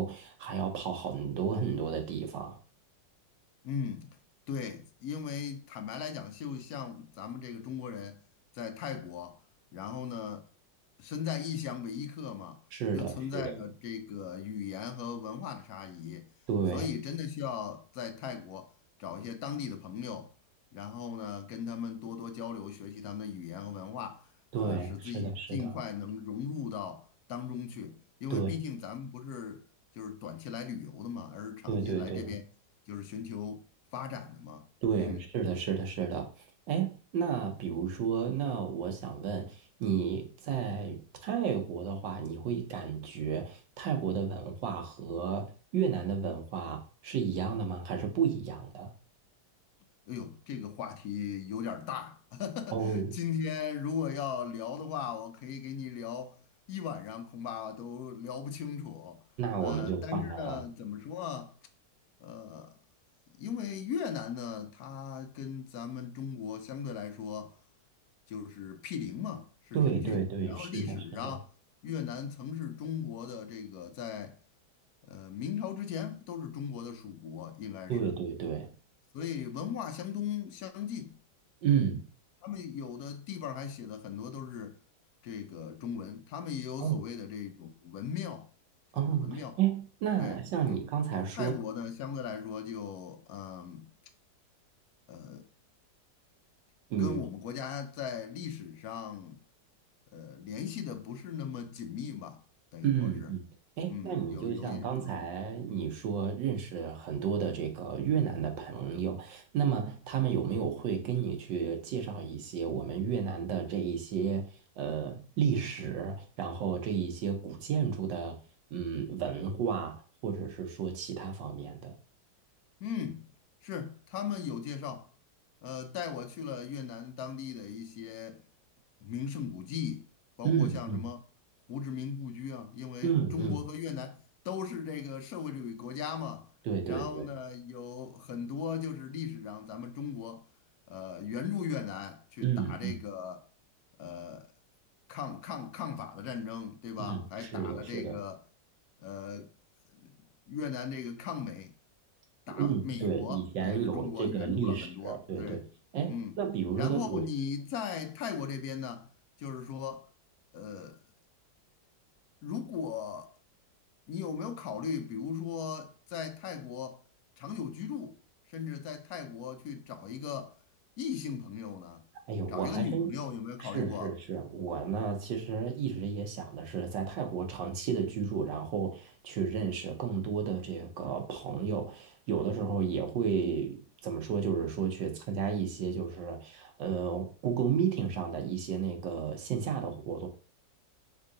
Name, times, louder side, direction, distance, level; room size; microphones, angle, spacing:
voice 1, 0.0-2.6 12.7-13.6 16.5-16.9 24.5-25.7 28.3-28.5 31.7-32.4 34.8-36.3 36.7-48.9 52.7-53.2 59.4-60.6 69.7-71.3 77.9-78.7 81.6-82.0 86.8-87.0 88.9-91.6 96.9-97.2 102.8-103.4 103.8-114.5 114.8-118.4 118.7-121.9 130.4-131.0 133.0-133.6 136.6-137.3 142.4-143.0 147.0-148.2 152.5-155.6 155.9-157.3 172.3-173.1 173.6-190.3, right 7 dB, 80° right, 1.5 m, -32 dB
voice 2, 3.6-4.2 4.5-8.2 8.5-9.4 9.7-10.5 11.0-12.6 12.9-16.3 16.7-18.7 19.0-20.3 20.7-24.3 24.6-29.6 29.9-32.5 32.9-33.6 33.9-34.6 34.9-35.2 50.1-56.4 56.7-59.2 59.6-61.5 62.2-62.7 63.4-67.6 68.3-71.5 71.8-74.3 75.0-78.2 79.1-81.2 82.4-84.7 85.2-88.5 89.0-89.6 90.2-90.4 90.7-90.8 91.3-93.9 95.1-95.5 97.0-99.4 100.1-102.4 102.7-103.3 103.9-105.3 105.7-105.8 122.8-123.3 123.6-125.1 125.6-128.4 129.0-130.1 130.4-131.2 131.7-136.5 136.8-140.5 140.9-143.4 144.0-144.5 145.1-148.4 149.0-149.5 150.0-150.1 150.5-151.7 152.5-155.6 156.1-156.4 156.8-159.1 159.4-160.1 160.5-161.0 162.4-163.3 164.1-167.0 167.4-168.2 168.5-170.5 171.0-172.0 172.5-174.1, left 8 dB, 70° left, 0.9 m, -38 dB
3.7 x 3.6 x 3.8 m
omnidirectional pair, 1.9 m